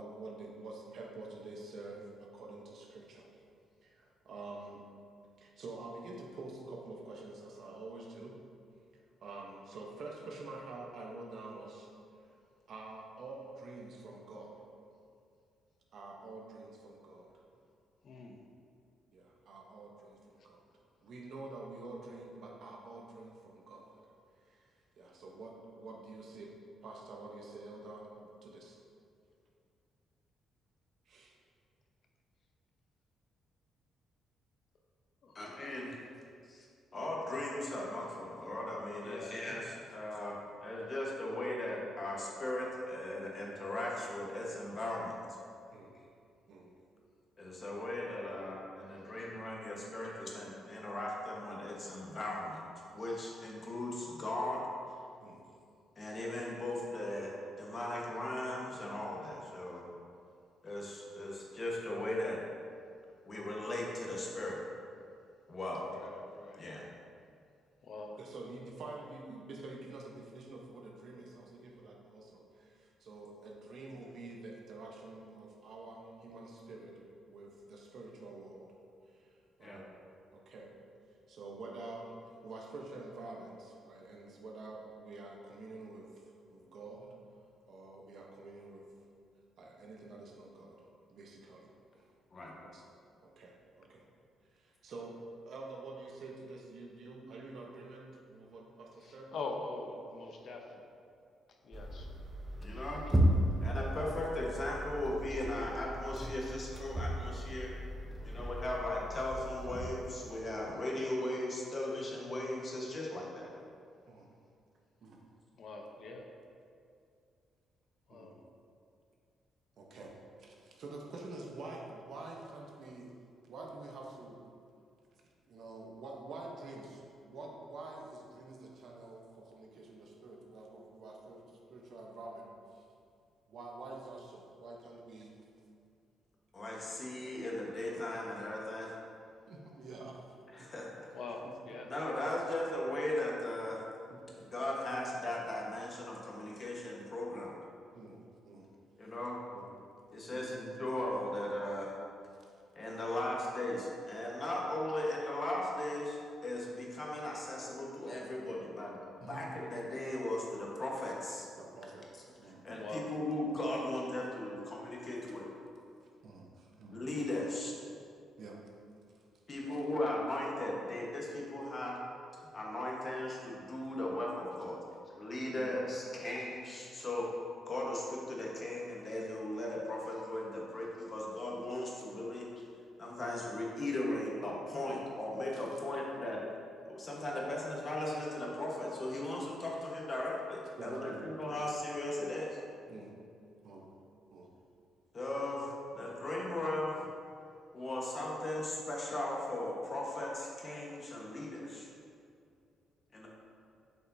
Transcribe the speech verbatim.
what the, what's the purpose do they serve according to Scripture. Um, so I'll begin to pose a couple of questions as I always do. Um, so first question I had, I wrote down was, are all dreams from God? Are all dreams from God? Hmm. Yeah, are all dreams from God? We know that we all dream, but are all dreams from God? Yeah, so what, what do you say, Pastor, what do you say, Elder, to this? I mean, all dreams are not from God. I mean, it's, it's, uh, it's just the way that our spirit uh, interacts with its environment. Mm-hmm. It's a way that uh, in the dream realm, your spirit is in, interacting with its environment, which includes God mm-hmm. and even both the demonic realms and all that. So it's, it's just the way that we relate to the spirit. Wow. Right. Yeah. Wow. Okay, so you define, you basically give us a definition of what a dream is. I was looking for that also. So a dream will be the interaction of our human spirit with the spiritual world. Yeah. Okay. So whether we are spiritual environments, right, and whether we are communing with, with God or we are communing with uh, anything that is not God, basically. Right. Okay. So, Elder, what do you say to this? You, you, are you in agreement with what Pastor said? Oh, most definitely. Yes. You know, and a perfect example would be in our atmosphere, physical atmosphere. You know, we have like telephone waves, we have radio waves, television waves. It's just like that. Mm-hmm. Wow, yeah. Wow. Okay. So the question is why? Why can't we, why do we have to You know, what, why dreams? What, why is dreams the channel for communication with the spirit? That's what we are spiritual environment. Why, why is that so? Why can't we? Like see in the daytime and everything? Yeah. Wow. Yeah. No, that's just the way that uh, God has that dimension of communication programmed. Mm-hmm. You know, it says in Joel that. Uh, In the last days, and not only in the last days, it's becoming accessible to everybody. But back in the day, it was to the prophets and wow. people who God wanted to communicate with, mm-hmm. leaders, yeah. people who are anointed. They, these people had anointings to do the work of God. Leaders, kings. So God will speak to the king, and then He will let the prophet go interpret, because God wants to really. Sometimes reiterate a point or make a point that sometimes the person is not listening to the prophet, so he wants to talk to him directly. That's what you know how serious it is. Mm-hmm. Mm-hmm. So the dream realm was something special for prophets, kings, and leaders. And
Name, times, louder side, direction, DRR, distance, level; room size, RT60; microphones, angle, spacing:
voice 1, 0.0-3.3 3.8-4.8 5.4-8.4 9.2-11.9 12.7-14.6 15.9-17.4 19.1-20.7 21.0-24.0 24.3-26.5 26.8-28.8 31.1-31.4 39.4-39.6 45.7-45.9 46.5-46.7 50.2-50.3 55.2-55.4 68.1-78.7 79.0-79.9 80.3-80.7 81.3-87.1 87.7-88.8 89.6-90.8 91.1-91.7 92.6-92.9 93.2-94.1 94.5-95.2 95.5-99.3 101.8-101.9 108.2-108.4 114.1-114.3 115.0-115.2 118.1-118.4 119.8-123.1 123.4-124.4 125.5-132.8 133.5-135.3 139.5-140.7 141.4-141.7 144.1-144.5 147.9-148.7 149.0-149.1 149.5-149.7 150.3-150.6 152.4-152.5 154.5-154.6 159.2-159.5 161.6-162.1 162.4-162.7 166.2-167.0 168.4-168.6 169.7-169.8 175.6-175.8 177.0-177.1 185.5-185.6 190.8-191.2 192.9-193.1 193.6-193.9 194.3-194.5, right 3 dB, 65° right, 0 dB, 1.0 m, -48 dB
voice 2, 18.0-18.4 35.2-35.4 39.0-39.3 65.8-66.6 67.8-68.2 99.0-100.9 101.6-102.1 102.7-102.8 115.6-116.3 118.1-118.4 141.1-141.9 162.7-163.1 167.3-167.6 169.6-169.9 195.9-196.2, left 3 dB, 60° left, 2 dB, 0.7 m, -44 dB
voice 3, 35.3-36.0 36.5-36.7 36.9-45.4 47.4-52.6 52.9-54.7 56.0-59.9 60.6-62.4 63.2-64.6 65.5-65.9 66.6-66.8 79.6-79.8 92.3-92.5 102.6-103.0 103.6-107.7 108.2-113.5 136.5-138.9 140.5-141.1 141.8-143.8 144.3-147.5 149.0-149.4 150.1-151.9 152.7-159.0 159.3-161.5 162.4-165.5 166.9-167.7 169.5-172.0 172.5-174.8 175.1-177.3 177.6-182.5 183.0-186.4 186.9-192.6 195.1-197.0 197.7-201.9 203.1-203.3, left 1 dB, 35° left, -2 dB, 1.3 m, -38 dB
sound 1, 101.7-110.4, equal, 15° right, 0.9 m, -35 dB
7.7 x 5.3 x 2.8 m, 2.4 s
cardioid pair, 90°, 0 cm